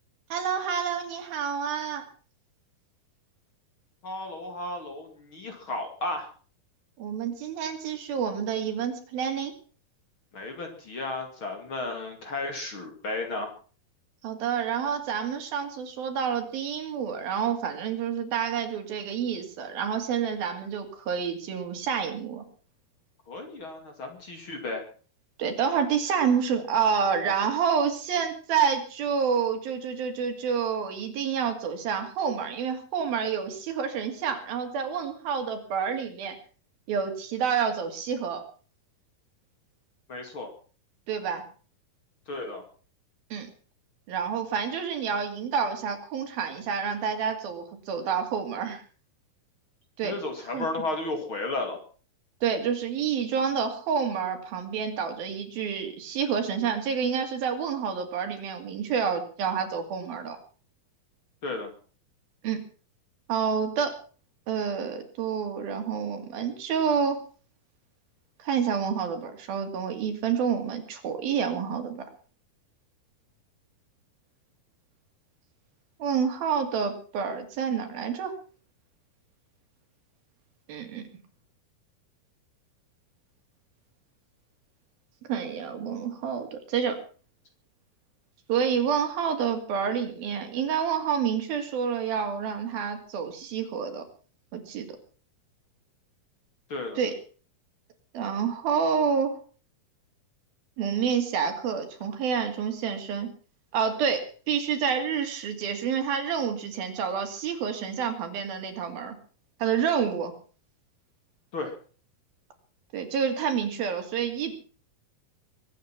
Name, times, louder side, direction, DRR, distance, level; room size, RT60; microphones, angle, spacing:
voice 1, 0.3-2.1 7.0-9.5 14.2-22.4 25.4-36.4 36.9-38.4 41.1-41.4 43.3-43.5 44.1-48.8 50.0-50.2 50.5-50.7 52.4-60.4 62.4-62.6 63.3-63.9 64.5-67.2 68.4-71.9 76.0-78.3 80.7-81.0 85.3-87.0 88.5-94.0 94.5-94.9 97.0-97.2 98.1-99.4 100.8-103.3 103.7-109.2 109.6-110.3 112.9-114.6, right 7 dB, 80° right, 5 dB, 4.2 m, -28 dB
voice 2, 4.0-6.3 10.3-13.5 23.3-24.8 40.1-40.5 42.3-42.6 50.0-51.8 61.4-61.7 96.7-97.0 111.5-111.7, left 2 dB, 40° left, 4 dB, 2.7 m, -33 dB
22.5 x 9.3 x 5.9 m, 0.41 s
omnidirectional pair, 4.2 m